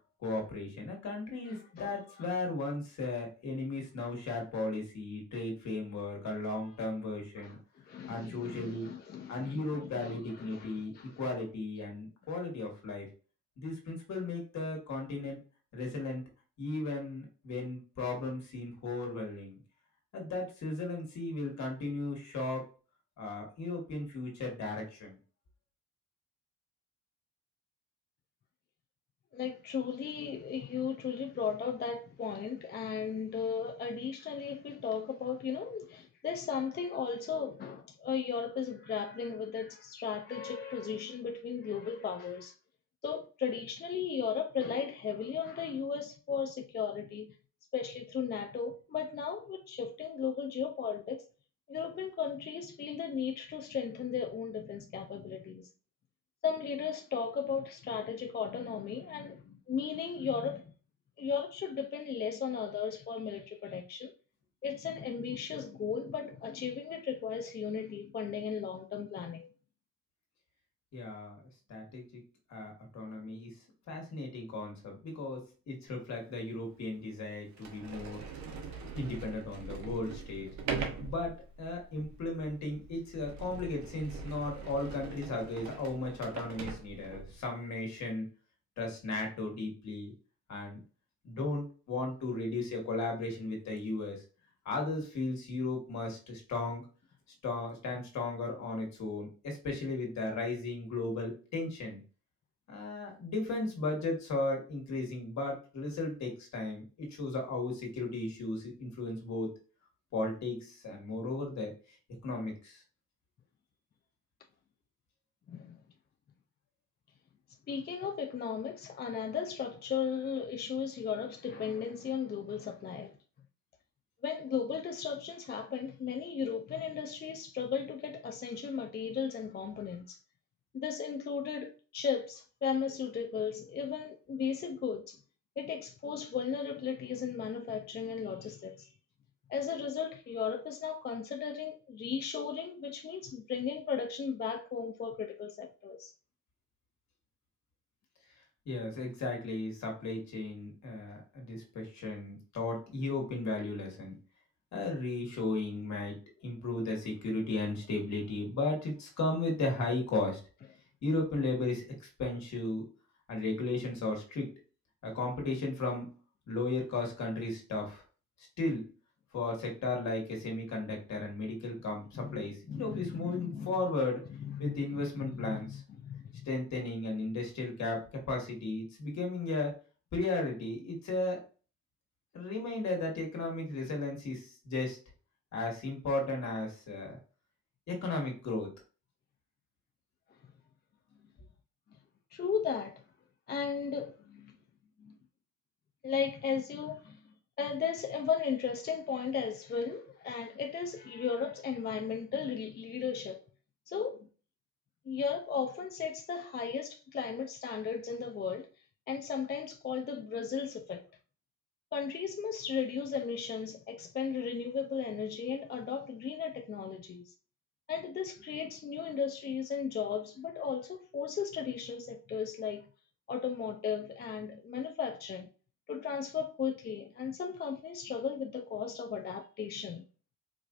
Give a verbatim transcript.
cooperation. A country is that's where once uh, enemies now share policy, trade framework, a long-term version, and socially and Europe value dignity, equality, and quality of life. These principles make the continent resilient even when problems seem overwhelming. Uh, that resiliency will continue shape uh, European future direction. Like truly, you truly brought out that point. And uh, additionally, if we talk about, you know, there's something also uh, Europe is grappling with its strategic position between global powers. So traditionally, Europe relied heavily on the U S for security, especially through NATO. But now, with shifting global geopolitics, European countries feel the need to strengthen their own defense capabilities. Some leaders talk about strategic autonomy and meaning Europe Europe should depend less on others for military protection. It's an ambitious goal, but achieving it requires unity, funding, and long-term planning. Yeah, strategic uh, autonomy is fascinating concept because it reflects the European desire to be more independent on the world stage. But uh, implementing it's uh, complicated since not all countries agree how much autonomy is needed. Some nation trust NATO deeply and don't want to reduce a collaboration with the U S. Others feels Europe must strong, strong stand stronger on its own, especially with the rising global tension. Uh, defense budgets are increasing, but result takes time. It shows how security issues influence both politics and, moreover, the economics. Speaking of economics, another structural issue is Europe's dependency on global supply. When global disruptions happened, many European industries struggled to get essential materials and components. This included chips, pharmaceuticals, even basic goods. It exposed vulnerabilities in manufacturing and logistics. As a result, Europe is now considering reshoring, which means bringing production back home for critical sectors. Yes, exactly. Supply chain uh, dispersion taught European value lesson. A re-showing might improve the security and stability, but it's come with a high cost. European labor is expensive and regulations are strict. A competition from lower cost countries is tough. Still, for sector like a semiconductor and medical com- supplies, Europe is moving forward with investment plans strengthening and industrial cap- capacity. It's becoming a priority. It's a reminder that economic resilience is just as important as uh, economic growth. True that. And like as you uh, there's one interesting point as well, and it is Europe's environmental le- leadership. So Europe often sets the highest climate standards in the world and sometimes called the Brussels effect. Countries must reduce emissions, expand renewable energy, and adopt greener technologies. And this creates new industries and jobs, but also forces traditional sectors like automotive and manufacturing to transfer quickly. And some companies struggle with the cost of adaptation.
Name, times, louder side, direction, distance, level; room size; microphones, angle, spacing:
voice 1, 0.2-7.6 8.1-8.9 9.3-13.0 13.6-15.4 15.7-16.3 16.6-19.6 20.1-22.6 23.2-25.1 70.9-71.4 71.7-72.2 72.5-73.5 73.9-78.2 78.9-80.5 81.0-88.3 88.8-90.1 90.5-90.8 91.2-94.2 94.6-96.9 97.4-102.0 102.7-109.5 110.1-111.7 112.2-112.8 148.7-154.1 154.7-160.4 161.0-162.9 163.3-164.5 165.0-166.1 166.5-168.0 168.6-168.9 169.3-174.2 174.6-175.8 176.4-179.8 180.1-181.4 182.3-185.0 185.5-187.2 187.9-188.7, left 2 dB, 65° left, 1.5 m, -35 dB
voice 2, 1.5-2.3 7.4-7.5 7.9-11.2 29.3-42.5 43.0-47.3 47.7-51.3 51.7-55.7 56.4-60.7 61.2-64.1 64.6-69.5 115.5-115.8 117.7-123.1 124.2-130.2 130.7-135.2 135.6-138.9 139.5-146.1 172.2-173.7 174.4-175.8 176.0-176.2 192.3-193.0 193.5-194.5 195.0-195.2 196.0-203.4 203.9-204.3 205.1-208.7 209.1-211.1 211.9-217.3 217.9-222.9 223.3-225.5 225.9-230.0, left 7 dB, 35° left, 0.4 m, -36 dB
Sliding door, 76.1-76.2 77.0-77.1 77.5-87.5, right 5 dB, 70° right, 0.9 m, -42 dB
4.7 x 2.5 x 2.4 m
cardioid pair, 90°, 30 cm